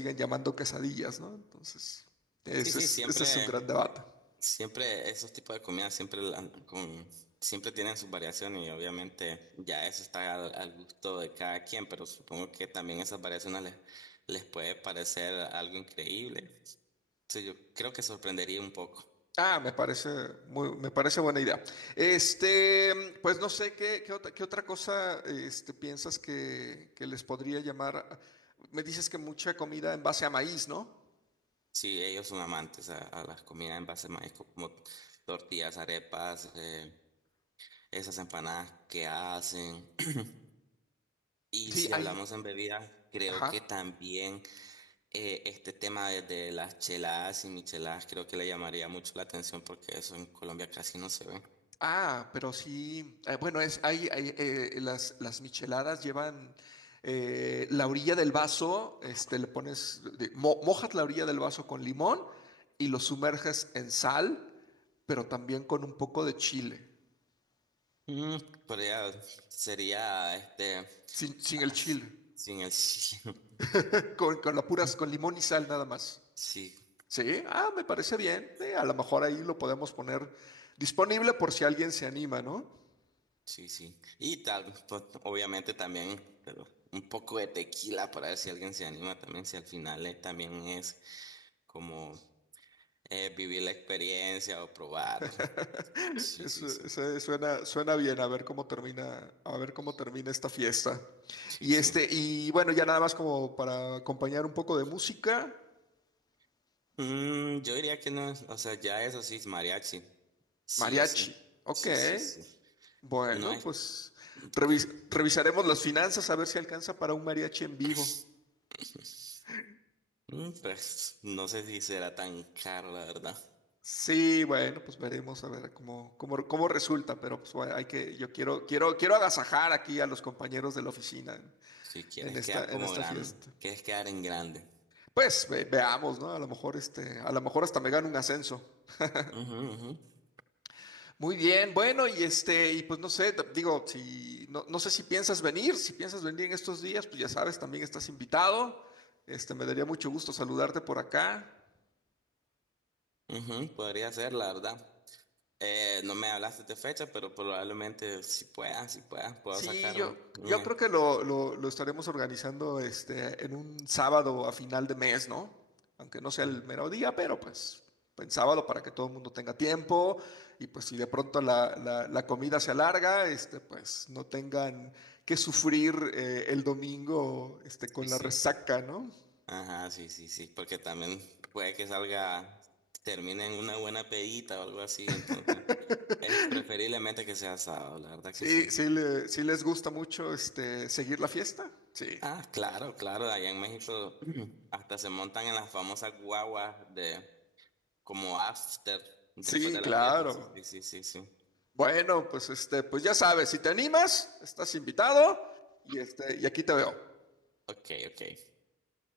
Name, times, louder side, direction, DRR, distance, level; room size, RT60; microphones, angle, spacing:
voice 1, 0.0-2.0 2.5-3.9 19.4-28.0 28.7-30.9 41.7-42.1 43.3-43.5 51.8-62.2 62.8-64.4 65.1-66.8 71.2-72.1 73.6-76.2 77.1-82.6 95.2-101.0 101.3-105.5 110.8-111.3 111.7-112.3 113.0-118.1 119.5-119.7 123.9-133.3 135.2-138.6 138.9-139.3 140.7-148.7 149.3-151.5 159.5-160.1 160.5-165.5 166.0-167.8 168.2-179.1 185.1-185.4 186.3-186.6 188.3-191.7 191.9-192.2 199.4-200.4 201.8-205.4 205.9-206.9, left 3 dB, 20° left, 14 dB, 0.6 m, -31 dB
voice 2, 2.6-3.5 4.4-16.7 17.3-19.0 31.7-36.9 37.6-40.3 41.5-51.4 68.1-68.4 68.7-71.2 71.7-72.0 72.4-73.3 74.8-74.9 76.4-76.8 83.5-86.2 86.5-92.2 92.6-92.7 93.1-95.4 96.2-96.9 99.8-100.0 101.5-101.9 107.0-110.0 110.7-111.3 111.7-112.5 112.8-112.9 113.3-113.6 114.4-114.5 117.8-118.2 118.8-119.4 120.3-123.4 131.8-133.3 133.6-134.6 139.3-140.0 153.3-154.8 155.1-155.2 155.6-160.7 166.4-166.6 178.0-178.3 179.5-182.6 183.0-185.6 186.2-188.7 192.2-197.2 197.6-197.7 198.1-199.0 199.4-200.3 200.6-201.3 207.8-208.4, right 4 dB, 20° right, 10 dB, 0.6 m, -38 dB
29.0 x 13.5 x 6.7 m, 1.0 s
head